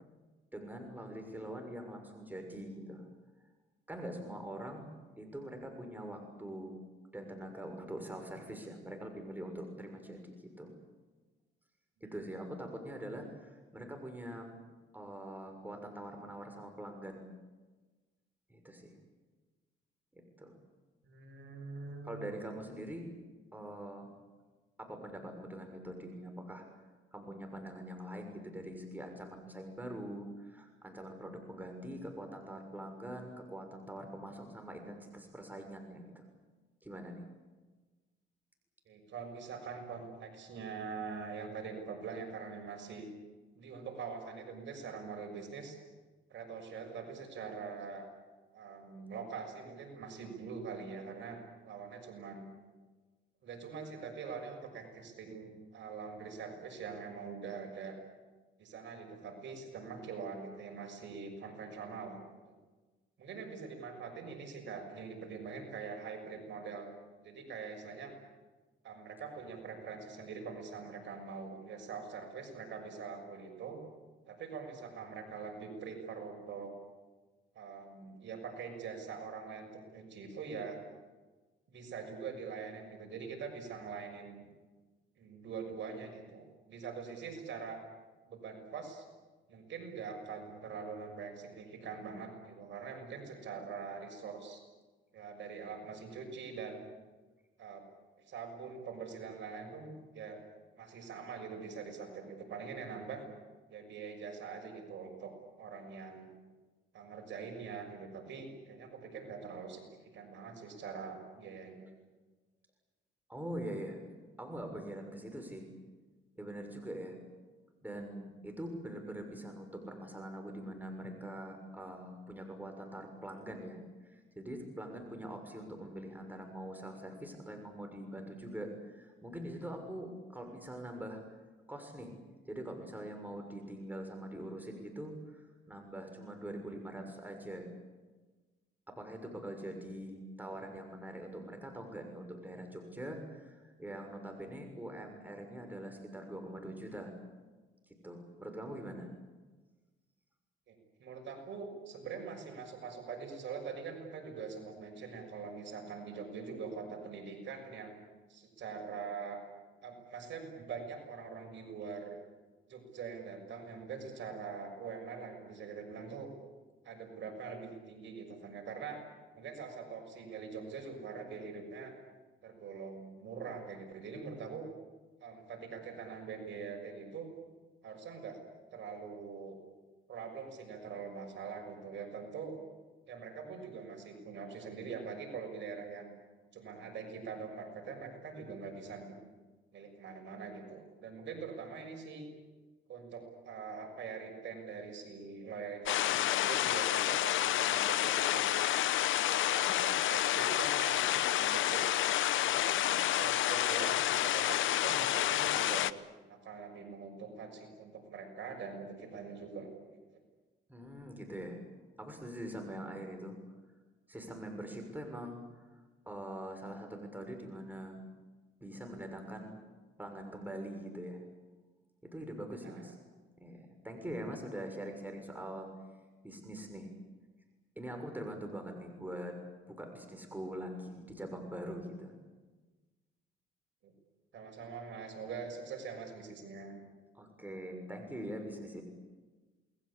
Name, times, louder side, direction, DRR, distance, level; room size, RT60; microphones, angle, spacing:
voice 1, 0.5-3.1 3.9-6.8 7.1-10.7 12.0-14.5 14.9-17.3 18.5-19.0 20.1-20.5 22.0-23.1 23.5-24.1 24.8-26.7 27.1-36.2 36.8-37.3 113.3-114.1 114.4-115.7 116.4-117.2 117.8-131.2 131.7-132.1 132.4-137.7 138.9-147.1 148.0-149.1 210.7-211.6 212.0-213.4 214.1-215.4 216.0-218.0 218.6-219.6 220.0-221.2 222.0-223.0 223.4-225.7 226.2-226.9 227.8-229.4 229.7-232.1 237.1-238.8, right 1 dB, 10° right, 4 dB, 6.6 m, -44 dB
voice 2, 21.0-22.3 38.9-43.1 43.6-45.8 46.3-48.1 48.5-52.5 53.4-58.0 58.6-62.6 63.2-66.9 67.2-68.1 68.8-73.8 74.3-76.7 77.5-80.8 81.7-84.5 85.2-87.8 88.3-89.0 89.5-94.6 95.1-96.8 97.6-97.8 98.2-100.4 100.8-103.2 103.7-105.3 105.6-106.3 106.9-111.9 150.7-157.9 158.3-159.4 159.8-162.2 162.7-166.3 166.8-169.0 169.3-171.9 172.4-174.6 175.2-177.3 177.8-178.4 178.7-179.6 180.1-182.6 183.1-186.1 186.5-189.1 189.7-192.3 192.9-198.7 199.2-201.8 202.3-205.9 206.3-209.7 222.5-222.8 233.8-233.9 234.3-236.8, right 5 dB, 70° right, 3 dB, 6.4 m, -44 dB
water stream busy nearby from hill, 195.9-205.9, left 13 dB, 75° left, 0.9 m, -29 dB
28.5 x 20.5 x 8.7 m, 1.3 s
cardioid pair, 90°, 20 cm